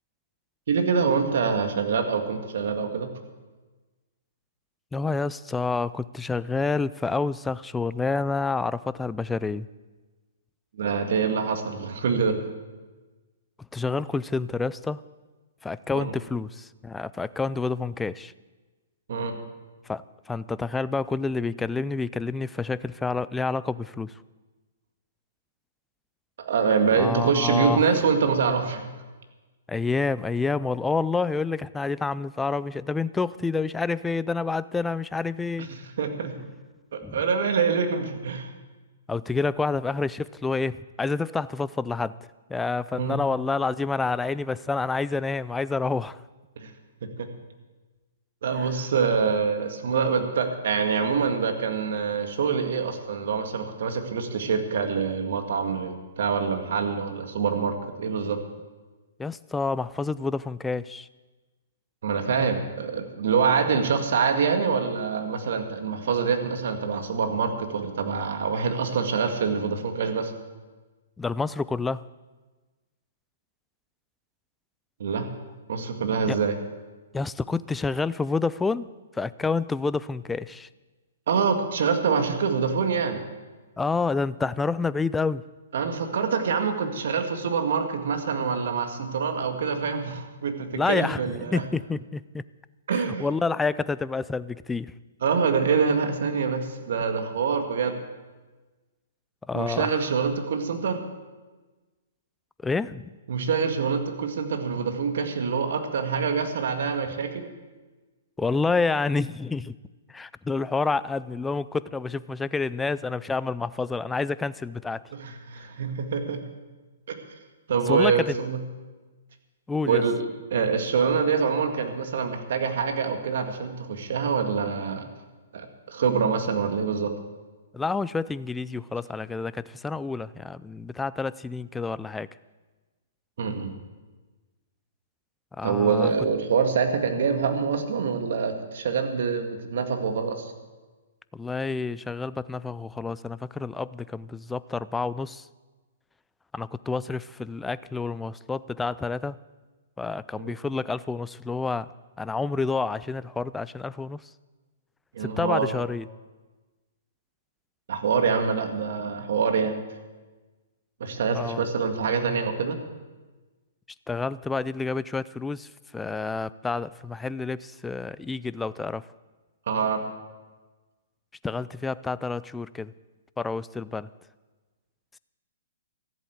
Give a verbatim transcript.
كده كده هو انت شغال او كنت شغال او كده؟ هو يا اسطى كنت شغال في أوسخ شغلانة عرفتها البشرية. ده ده ايه اللي حصل كل ده؟ كنت شغال كول سنتر يا اسطى، في أكاونت مم. فلوس، يعني في أكاونت فودافون كاش. مم. ف... فأنت تخيل بقى، كل اللي بيكلمني بيكلمني في مشاكل فيها عل... ليها علاقة بفلوسه. انا بقيت تخش بيوت ناس آه. وانت ما تعرفش. أيام أيام والله، آه والله يقول لك إحنا قاعدين عاملين عربي، مش ده بنت أختي، ده مش عارف إيه، ده أنا بعت لها مش عارف إيه. انا مالي يا لمبي. او تيجي لك واحده في اخر الشفت اللي هو ايه، عايزه تفتح تفضفض لحد، يا فنانه مم. والله العظيم انا على عيني، بس انا انا عايز انام، عايز اروح. لا بص، آه، اسمه ده بت- يعني عموما ده كان آه، شغل ايه اصلا؟ اللي هو مثلا كنت ماسك فلوس لشركة، لمطعم بتاع، ولا محل، ولا سوبر ماركت، ايه بالظبط؟ يا اسطى محفظه فودافون كاش. ما انا فاهم، آه، اللي هو عادي لشخص عادي يعني، ولا مثلا المحفظة ديت مثلا تبع سوبر ماركت، ولا تبع واحد اصلا شغال في الفودافون كاش بس؟ ده لمصر كلها. لا، مصر كلها يا ازاي؟ يا اسطى كنت شغال في فودافون في اكونت فودافون كاش. اه كنت شغال تبع شركة فودافون يعني. اه ده انت احنا رحنا بعيد قوي. انا فكرتك يا عم كنت شغال في سوبر ماركت مثلا، ولا مع السنترال او كده، فاهم؟ كنت لا يا بتتكلم في ال والله الحياه كانت هتبقى اسهل بكتير. اه ده ايه ده؟ لا ثانية بس، ده ده حوار بجد. ومشتغل اه. شغلانة الكول سنتر؟ ايه. ومشتغل شغلانة الكول سنتر في الفودافون كاش، اللي هو اكتر حاجة بيحصل عليها مشاكل. والله يعني لو الحوار عقدني، اللي هو من كتر ما بشوف مشاكل الناس انا مش هعمل محفظه، انا عايز اكنسل بتاعتي. طب بس و والله كانت. قول يس. وال... آه، الشغلانة ديت عموما كانت مثلا محتاجة حاجة او كده علشان تخشها، ولا خبرة مثلا، ولا ايه بالظبط؟ لا هو شويه انجليزي وخلاص على كده، ده كانت في سنه اولى يعني من بتاع ثلاث سنين كده ولا حاجه. م-م. طب آه كنت. والحوار ساعتها كان جايب همه اصلا، ولا كنت شغال ب- بتتنفخ وخلاص؟ والله شغال بتنفخ وخلاص، انا فاكر القبض كان بالظبط أربعة ونص. انا كنت بصرف في الاكل والمواصلات بتاع ثلاثة، فكان بيفضل لك ألف ونص، اللي هو انا عمري ضاع عشان الحوار ده، عشان ألف ونص. يا سبتها بعد نهار. شهرين. ده حوار يا عم، لا ده حوار يعني. ما اشتغلتش اه. مثلا في حاجة تانية او كده؟ اشتغلت بقى، دي اللي جابت شوية فلوس في بتاع في محل لبس، آه، ايجد لو تعرفه. اه. اشتغلت فيها بتاع تلات شهور كده، فرع وسط البلد.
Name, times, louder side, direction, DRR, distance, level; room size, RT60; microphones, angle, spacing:
voice 1, 0.7-3.1 10.7-12.4 15.9-16.1 19.1-19.4 26.4-28.9 35.6-35.7 36.0-36.5 36.9-38.5 42.9-43.2 46.6-46.7 47.0-47.3 48.4-58.4 62.0-70.3 75.0-75.3 75.7-76.5 81.3-83.2 85.7-91.6 92.9-93.3 95.2-98.0 99.5-101.0 103.3-107.5 115.1-116.4 117.1-117.2 117.7-118.6 119.8-120.3 120.5-125.0 125.5-127.1 133.4-133.7 135.6-140.5 150.4-150.5 155.1-155.7 157.9-159.7 161.0-162.8 169.7-170.0, right 6 dB, 65° right, 6 dB, 1.9 m, -25 dB
voice 2, 4.9-9.7 13.7-15.0 15.6-18.3 19.9-24.1 26.9-27.9 29.7-35.7 37.0-37.2 39.1-42.2 42.5-46.2 59.2-61.1 71.2-72.0 76.3-76.4 77.1-80.7 83.8-85.4 90.7-92.4 92.9-94.9 99.5-100.0 102.6-103.1 108.4-109.8 110.1-115.1 117.9-118.3 119.7-120.0 127.7-132.3 135.6-136.1 141.3-145.5 146.5-149.4 150.0-151.9 152.2-154.3 155.2-156.1 161.3-161.7 164.1-169.1 171.4-172.9 173.4-174.1, left 4 dB, 10° left, 17 dB, 0.4 m, -28 dB
14.0 x 8.2 x 8.1 m, 1.2 s
hypercardioid pair, 135°, 0 cm